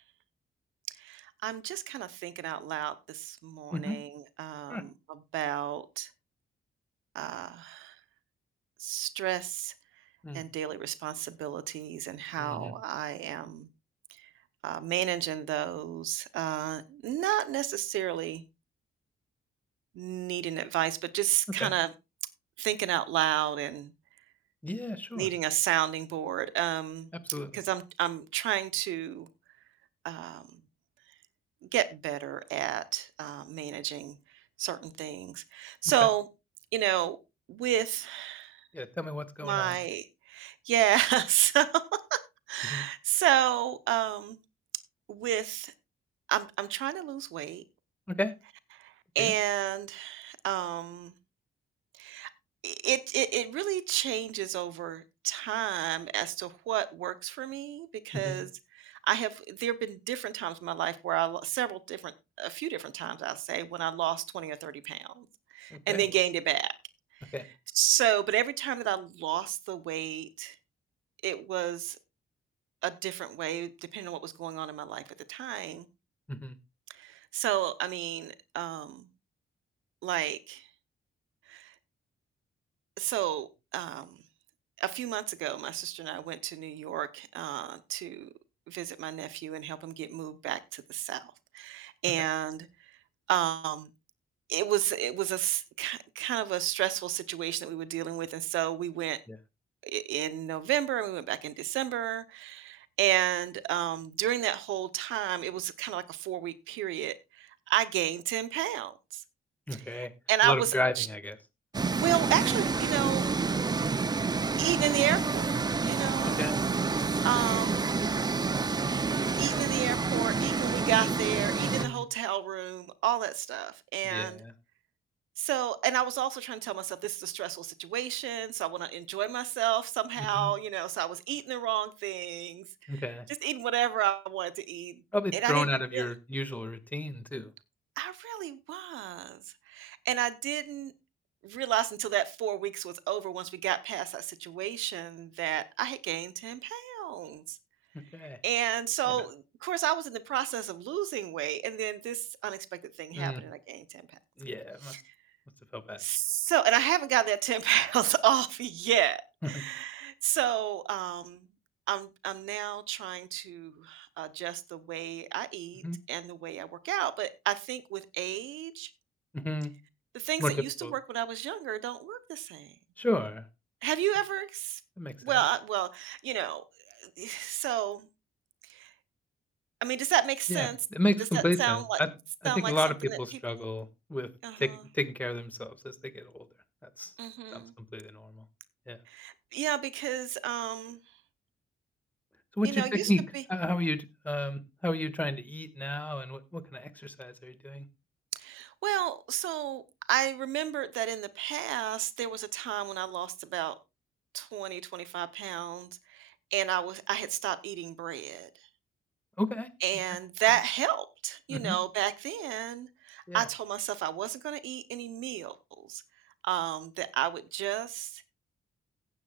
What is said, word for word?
I'm just kinda thinking out loud this Mhm. morning, Sure. um, about uh stress Mm. and daily responsibilities and how Mhm. I am, uh, managing those, uh, not necessarily needing advice, but just Okay. kinda thinking out loud and Yeah, sure. needing a sounding board, um, Absolutely. 'cause I'm I'm trying to, um, get better at, uh, managing certain things. Okay. So, you know, with Yeah, tell me what's going on. my yeah, so Mhm. so, um, with I'm I'm trying to lose weight Okay. Good. and, um i it it it really changes over time as to what works for me Mhm. because I have there have been different times in my life where I lo several different a few different times, I'll say, when I lost twenty or thirty pounds and Okay. then gained it back. Okay. So, but every time that I lost the weight, it was a different way depending on what was going on in my life at the time. Mhm. So, I mean, um, like so, um, a few months ago, my sister and I went to New York, uh, to visit my nephew and help him get moved back to the South. Okay. And, um, it was it was a s ki kind of a stressful situation that we were dealing with, and so we went Yeah. i in November, and we went back in December, and, um, during that whole time, it was kinda like a four-week period, I gained ten pounds. Okay. And A I lot of was sh driving, I guess. well, actually, you know eating in the airport, you know, Okay. um eating in the airport, eating when we got there, eating in the Mhm. hotel room, all that stuff, and Yeah. so and I was also trying to tell myself this is a stressful situation, so I wanna enjoy myself somehow, Mhm. you know, so I was eating the wrong things, Okay. just eating whatever I wanted to eat, Probably and I thrown out didn't of really your usual routine too. I really was, and I didn't realize until that four weeks was over once we got past that situation that I had gained ten pounds. Okay. And Yeah. so, of course, I was in the process of losing weight, and then this unexpected thing happened, Mm. and I gained ten pounds. Yeah, it must must have felt bad. So and I haven't got that ten pounds off yet. So, um, I'm I'm now trying to adjust the way I eat Mhm. and the way I work out, but I think with age Mhm. the things More that used to difficult. work when I was younger don't work the same. Sure. Have you ever ex That makes well, sense. I well, you know, so I mean, does that make Yeah, sense? it makes Does that complete sound sense. like I I sound think a like lot of something that people people struggle with Uh-huh. taking taking care of themselves as they get older. That's sounds Mhm. completely normal. Yeah. Yeah, because, um So you what's your know, used to technique? be H how are you d um, how are you trying to eat now, and what what kinda exercise are you doing? Well, so I remembered that in the past, there was a time when I lost about twenty, twenty-five pounds, and I was I had stopped eating bread. Okay. Okay. And that helped, you Mhm. know, back then, I Yeah. told myself I wasn't gonna eat any meals, um, that I would just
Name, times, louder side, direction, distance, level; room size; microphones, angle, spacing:
voice 1, 1.0-6.1 7.1-7.9 8.8-9.7 10.3-13.7 14.2-14.3 14.6-18.4 19.9-21.9 22.6-23.9 25.2-27.1 27.5-29.3 30.0-30.5 31.7-34.2 34.6-36.3 36.7-37.2 37.5-38.6 39.4-42.2 42.5-44.4 45.1-45.7 46.3-47.6 48.8-51.1 52.0-52.3 52.6-58.5 58.7-62.1 62.4-65.3 65.5-66.7 67.2-67.3 67.7-70.5 71.2-72.0 72.8-75.0 75.3-75.9 77.0-79.1 80.0-80.7 81.5-81.7 83.0-84.1 84.8-88.3 88.7-92.7 93.3-93.9 94.5-99.2 99.8-109.2 109.7-111.1 111.9-113.3 114.6-115.5 115.8-116.5 117.2-117.9 119.4-124.4 125.4-133.0 133.3-134.9 135.3-135.6 135.9-136.1 138.0-140.9 141.4-147.6 148.4-154.0 154.8-155.0 156.0-161.5 161.9-168.9 170.1-172.7 173.8-174.8 175.2-176.6 177.0-178.1 178.7-178.9 179.8-180.8 181.3-182.0 182.4-182.7 183.0-183.2 184.4-184.8 187.2-187.7 189.1-191.0 192.6-193.1 198.4-199.8 200.1-203.7 204.3-208.5 209.8-215.6 215.9-216.0 216.4-218.4, right 13 dB, 90° right, 0.8 m, -31 dB
voice 2, 12.4-12.7 21.6-21.7 24.6-25.3 27.3-27.6 36.0-36.1 38.7-39.8 42.7-42.8 48.1-48.3 49.2-49.3 58.1-58.4 65.7-66.1 67.3-67.5 76.3-76.5 99.3-99.4 109.7-110.1 110.4-111.3 116.2-116.5 121.6-122.0 124.0-124.5 130.2-130.5 132.9-133.2 135.1-137.5 148.1-148.4 149.1-149.2 153.1-153.4 154.4-154.9 155.7-156.0 159.5-159.6 165.8-166.0 169.3-169.7 170.4-170.5 170.8-170.9 173.0-173.5 175.0-175.4 180.5-182.1 182.5-184.3 184.6-184.7 184.9-186.4 186.8-187.1 187.5-187.6 187.9-188.3 188.9-189.0 192.6-193.2 193.5-197.8 209.4-209.7 211.5-211.8 213.3-213.5, left 1 dB, 10° left, 1.7 m, -32 dB
sound 1, 111.7-121.9, right 4 dB, 20° right, 0.4 m, -29 dB
17.0 x 8.9 x 2.3 m
supercardioid pair, 60°, 20 cm